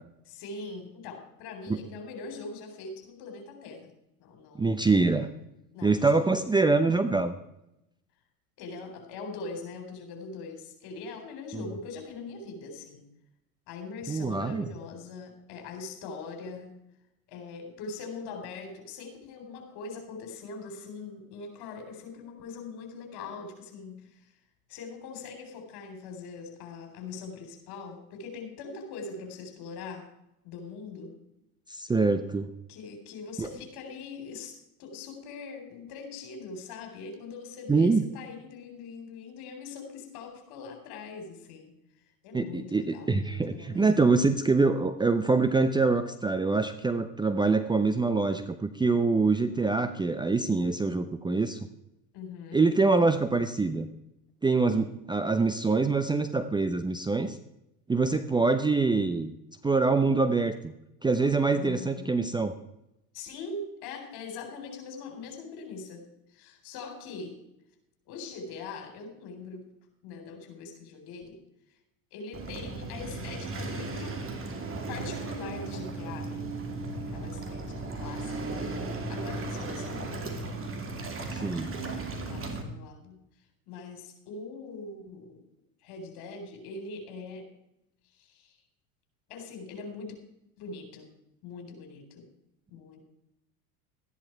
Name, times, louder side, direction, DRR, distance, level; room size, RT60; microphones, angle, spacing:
voice 1, 0.3-3.9 4.2-4.8 5.7-6.4 8.6-13.0 13.7-16.7 17.3-24.3 24.7-30.1 30.4-31.2 32.7-41.7 42.2-43.9 52.1-52.6 61.5-62.1 63.1-67.4 68.1-69.7 70.0-71.4 72.1-74.2 74.9-76.5 76.9-80.5 82.1-83.2 83.7-85.4 85.8-87.5 88.1-88.6 89.3-90.2 90.6-91.1 91.4-92.2 92.7-93.0, left 4 dB, 55° left, 5 dB, 4.0 m, -42 dB
voice 2, 4.6-5.3 5.8-7.3 14.1-14.7 31.7-32.5 33.4-33.5 37.7-38.1 42.3-51.6 52.5-53.9 54.4-57.4 57.9-59.3 59.6-60.7 61.0-62.5 81.3-81.7, right 3 dB, 10° right, 9 dB, 0.6 m, -25 dB
Waves surf, 72.3-82.6, right 3 dB, 30° right, 2.6 m, -36 dB
13.5 x 10.5 x 4.5 m, 0.86 s
hypercardioid pair, 85°, 46 cm